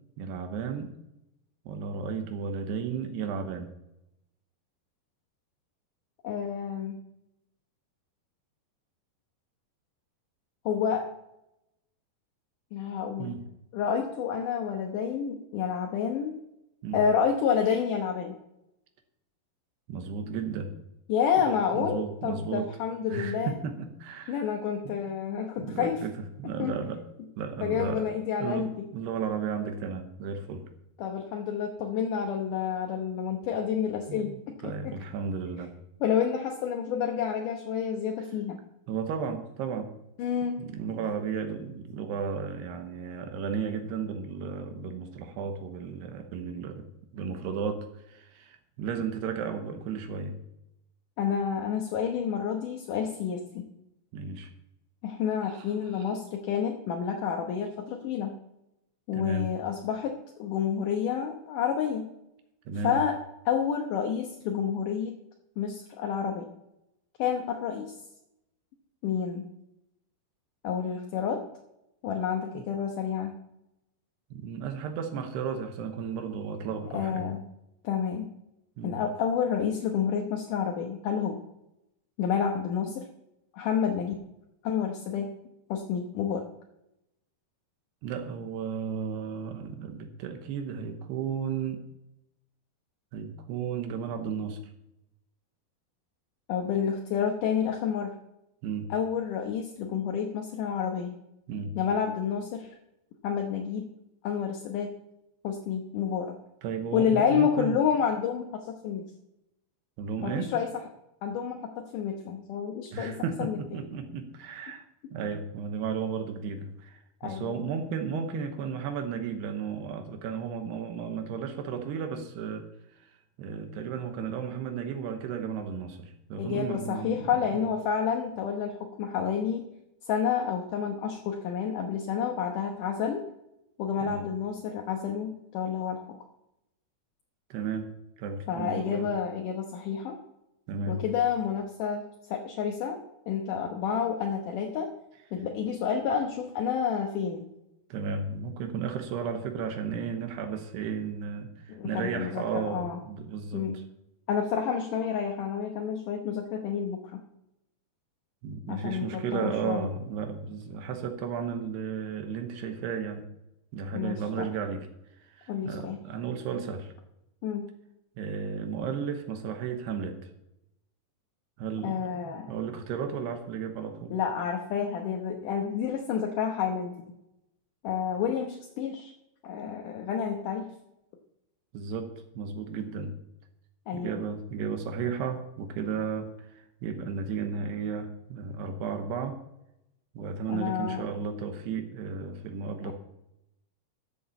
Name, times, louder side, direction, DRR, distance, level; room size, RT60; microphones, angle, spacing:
voice 1, 0.2-0.9 1.7-3.7 13.2-13.4 16.8-17.0 19.9-20.7 21.7-22.7 23.1-24.5 24.8-25.0 25.6-26.1 26.4-27.0 27.4-28.1 28.4-30.7 34.1-34.3 34.6-35.7 38.9-39.9 40.6-46.9 47.1-50.4 54.1-54.5 55.4-55.7 55.9-56.1 59.1-59.5 62.7-63.0 72.5-72.6 74.3-77.3 78.8-79.0 88.0-91.8 93.1-94.6 98.6-98.9 101.5-101.7 106.6-107.8 110.0-110.5 112.9-114.9 115.1-122.7 123.1-127.7 134.0-134.2 137.5-137.9 138.2-139.1 140.7-141.0 147.9-153.7 158.4-163.2 163.7-164.9 165.2-166.9 168.2-170.3 171.6-174.2 181.7-182.1 182.3-183.1 183.9-189.4 190.1-192.9, right 6 dB, 85° right, 5 dB, 3.1 m, -34 dB
voice 2, 6.2-7.0 10.7-11.1 12.7-13.4 13.7-16.4 16.9-18.4 21.1-23.5 24.3-26.0 26.6-26.7 27.6-28.7 31.0-34.9 36.0-38.6 40.2-40.7 51.2-53.7 55.0-58.3 59.1-60.1 60.4-62.1 62.8-63.2 63.5-65.1 65.6-66.5 67.2-67.9 69.0-69.4 70.6-71.4 72.0-73.3 76.9-77.4 77.8-78.3 78.8-81.4 82.2-83.1 83.5-84.1 84.6-85.3 85.7-86.4 96.5-98.1 98.9-101.2 101.8-102.7 103.2-103.9 104.2-104.9 105.4-106.3 106.9-109.0 110.2-110.7 111.2-113.6 117.2-117.7 126.4-129.6 130.1-133.2 133.8-136.1 138.5-140.2 140.9-142.0 142.3-143.0 143.3-144.9 145.3-147.4 151.7-153.0 153.5-153.8 154.3-157.2 158.7-159.9 163.9-164.5 165.5-166.0 167.4-167.7 171.8-172.5 174.1-176.9 177.8-179.1 179.4-180.7 183.9-184.2 190.5-191.0 192.8-192.9, left 7 dB, 70° left, 2 dB, 2.1 m, -29 dB
13.0 x 6.9 x 7.0 m, 0.85 s
omnidirectional pair, 4.8 m